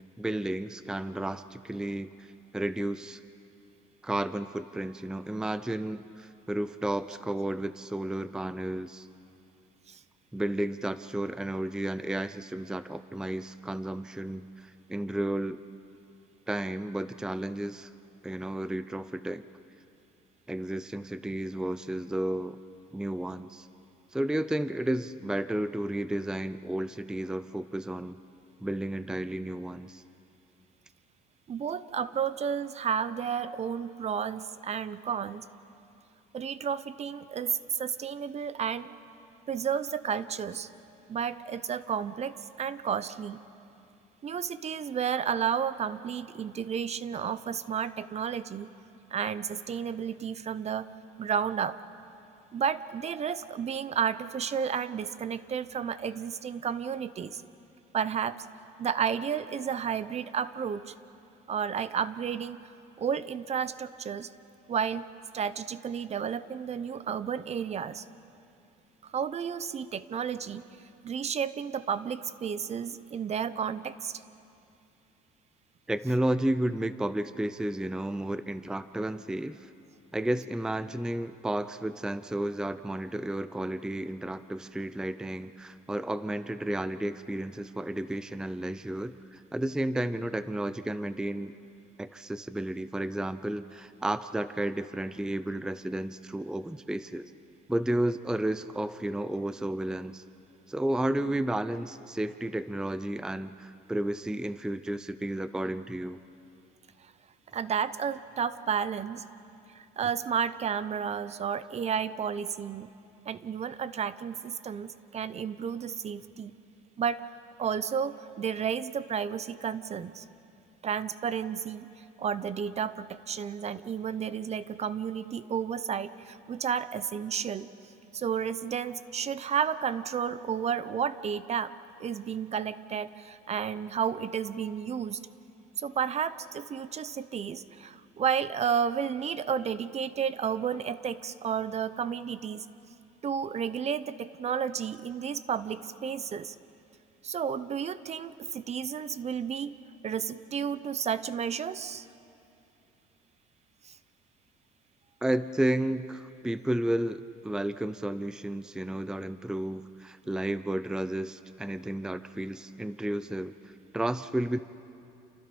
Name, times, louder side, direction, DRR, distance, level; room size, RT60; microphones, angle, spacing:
voice 1, 0.2-3.2 4.0-9.1 10.3-15.6 16.5-17.9 18.2-19.5 20.5-22.6 22.9-23.7 24.1-28.2 28.6-30.0 75.9-79.7 80.1-91.5 92.0-97.3 97.7-100.2 100.7-106.2 155.2-164.6, right 1 dB, 5° right, 13 dB, 0.5 m, -32 dB
voice 2, 31.5-35.4 36.3-38.9 39.5-40.7 41.1-43.4 44.2-48.7 49.1-50.9 51.2-51.8 52.5-57.4 57.9-58.4 58.8-60.9 61.5-62.6 63.0-64.3 64.7-65.1 65.3-68.0 69.0-70.6 71.0-74.2 107.5-109.2 109.7-112.9 113.3-116.5 117.0-117.2 117.6-120.2 120.8-121.9 122.2-127.7 128.1-131.7 132.0-135.2 135.8-142.7 143.2-146.6 147.2-149.8 150.0-152.1 153.8-154.0, right 7 dB, 40° right, 15 dB, 0.8 m, -32 dB
29.5 x 28.0 x 5.3 m, 2.7 s
cardioid pair, 110°, 17 cm